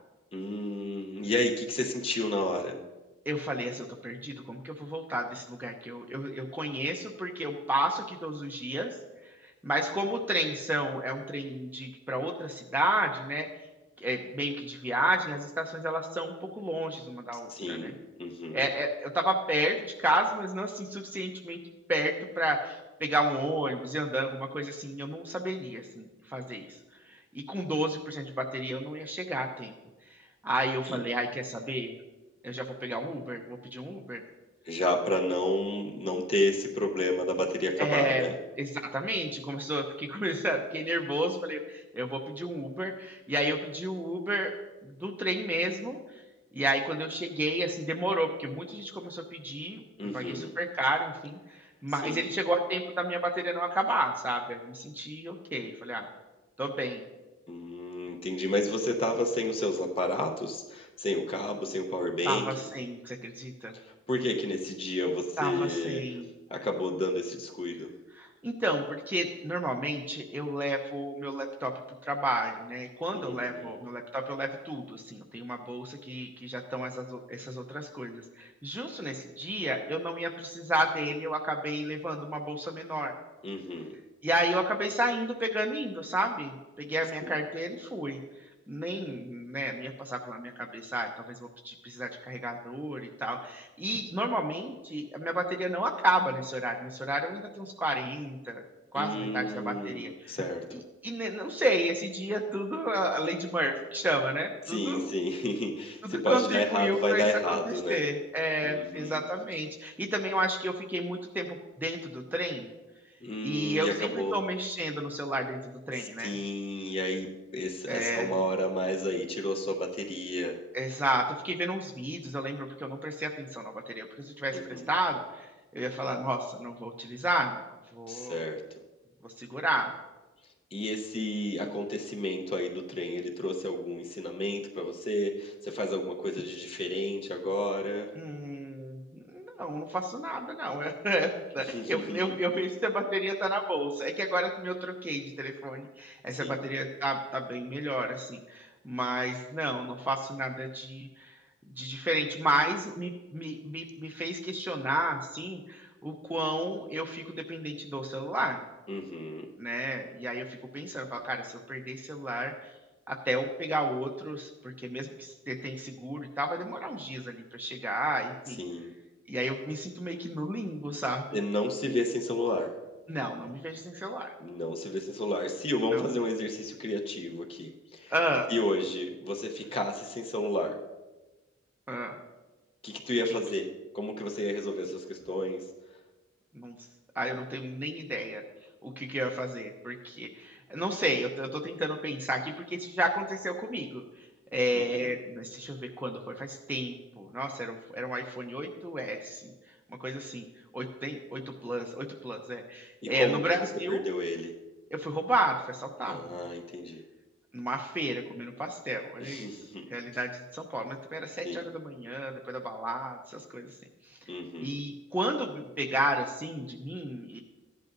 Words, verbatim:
Hum, e aí, que que você sentiu na hora? Eu falei assim: "Eu tô perdido, como que eu vou voltar desse lugar que eu eu eu conheço, porque eu passo aqui todos os dias, mas como o trem são é um trem de pra outra cidade, né, é meio que de viagem, as estações elas são um pouco longes uma da outra, né. Sim, uhum. Eh eh, eu estava perto de casa, mas não, assim, suficientemente perto pra pegar um ônibus e andando, alguma coisa assim, eu não saberia, assim, fazer isso. E com doze por cento de bateria eu não ia chegar a tempo. Aí eu falei: E "Ai, quer saber? Eu já vou pegar um Uber, vou pedir um Uber". Já pra não não ter esse problema da bateria acabar, né. É, exatamente, começou fiquei começando fiquei nervoso, falei: "Eu vou pedir um Uber", e aí eu pedi o Uber do trem mesmo, e aí quando eu cheguei, assim, demorou, porque muita gente começou a pedir, eu paguei Uhum. super caro, enfim, mas ele Sim. chegou a tempo da minha bateria não acabar, sabe. Aí eu me senti ok, falei: "Ah, tô bem". Hum, entendi. Mas você estava sem os seus aparatos? Sem o cabo, sem o Estava powerbank? sem, você acredita? Por que que nesse dia Estava você sem. acabou dando esse descuido? Então, porque normalmente eu levo o meu laptop para o trabalho, né, e quando eu levo o Uhum. meu laptop, eu levo tudo, assim, eu tenho uma bolsa que que já estão essas o essas outras coisas. Justo nesse dia, eu não ia precisar dele, eu acabei levando uma bolsa menor. Uhum. E aí eu acabei saindo, pegando e indo, sabe. Peguei a minha Sim. carteira e fui. Nem, né, nem ia passar pela minha cabeça: "Ai, talvez vou pedir precisar de carregador e tal". E, normalmente, a minha bateria não acaba nesse horário, nesse horário eu ainda tenho uns quarenta, quase metade da bateria. Hum, certo. E e ne não sei, esse dia tudo a a Lady Murphy que chama, né, Sim, tudo sim. Se tudo pode dar errado, contribuiu vai pra dar isso errado, né. acontecer. É, Uhum. exatamente. E também eu acho que eu fiquei muito tempo dentro do trem, e Hum, e eu sempre tô acabou mexendo no celular dentro do trem, né. Sim, e aí esse essa uma É. hora a mais aí tirou a sua bateria. Exato, eu fiquei vendo uns vídeos, eu lembro, porque eu não prestei atenção na bateria, porque se eu tivesse Uhum. prestado, eu ia falar: "Nossa, não vou utilizar, vou Certo. vou segurar". E esse acontecimento aí do trem, ele trouxe algum ensinamento pra você? Você faz alguma coisa de diferente agora? Hum, não, não faço nada não. Eu eu eu vejo se a bateria tá na bolsa. É que agora como eu troquei de telefone, essa Sim. bateria tá tá bem melhor, assim. Mas não, não faço nada de de diferente, mas me me me me fez questionar, assim, o quão eu fico dependente do celular, Uhum. né. E aí eu fico pensando, falo: "Cara, se eu perder esse celular, até eu pegar outros", porque mesmo que você tem seguro e tal, vai demorar uns dias ali pra chegar, enfim. Sim. E aí eu me sinto meio que no limbo, sabe. E não se vê sem celular? Não, não me vejo sem celular. Não se vê sem celular. Se vamos fazer Não. um exercício criativo aqui. Se Hã. hoje você ficasse sem celular Hã. que que tu ia Que que fazer? Como que você ia resolver as suas questões? Não s ah, eu não tenho nem ideia o que que eu ia fazer, porque não sei, eu tô eu tô tentando pensar aqui, porque isso já aconteceu comigo. Eh, Uhum. mas deixa eu ver quando foi, faz tempo. Nossa, era um era um iPhone 8s, uma coisa assim, oito tem oito plus, oito plus, é. E Eh, no como que você Brasil, perdeu ele? eu fui roubado, fui assaltado. Ah, entendi. Numa feira, comendo pastel, olha isso, realidade de São Paulo, mas também era sete horas da Sim. manhã, depois da balada, essas coisas assim. Uhum. E quando me pegaram, assim, de mim, e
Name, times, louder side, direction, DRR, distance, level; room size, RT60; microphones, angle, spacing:
voice 1, 0.3-2.8 17.5-18.7 30.9-31.0 34.6-38.3 50.0-50.5 52.0-52.3 57.5-62.6 64.1-66.2 66.5-67.9 73.1-73.8 83.4-83.9 87.2-87.4 98.9-100.8 104.7-108.0 108.6-109.2 113.2-114.4 116.0-120.6 124.5-124.8 128.1-128.6 130.7-138.1 141.7-142.3 146.4-146.6 158.9-159.5 168.6-168.9 171.3-172.7 174.4-178.1 178.5-180.8 182.8-183.7 183.9-185.6 194.7-195.2 203.0-203.6 203.9-204.5 206.1-207.0 209.2-209.9 211.4-211.7 214.3-214.8, left 1 dB, 30° left, 3 dB, 0.8 m, -31 dB
voice 2, 3.3-8.9 9.4-13.5 14.0-17.9 18.5-21.6 21.9-26.8 27.1-29.7 30.4-31.9 32.4-34.2 37.8-38.3 38.6-44.5 44.8-46.0 46.5-49.8 50.1-56.1 56.6-57.0 62.2-63.7 65.4-66.3 68.2-71.7 72.1-83.1 84.2-88.2 88.7-98.6 98.9-100.4 101.0-105.1 106.0-112.7 113.4-116.3 117.9-118.3 120.7-127.6 127.9-128.4 129.2-129.9 138.2-151.4 151.8-158.6 159.6-162.7 163.1-168.6 169.3-171.2 173.1-174.3 175.9-176.0 178.1-178.5 181.9-182.2 186.5-186.8 187.2-188.4 188.8-194.0 194.5-199.4 200.0-200.4 200.7-204.0 204.9-206.2 207.5-209.5 209.9-213.7 214.1-214.2 214.6-217.4, right 1 dB, 10° right, 2 dB, 0.7 m, -32 dB
15.5 x 10.5 x 2.6 m, 1.1 s
head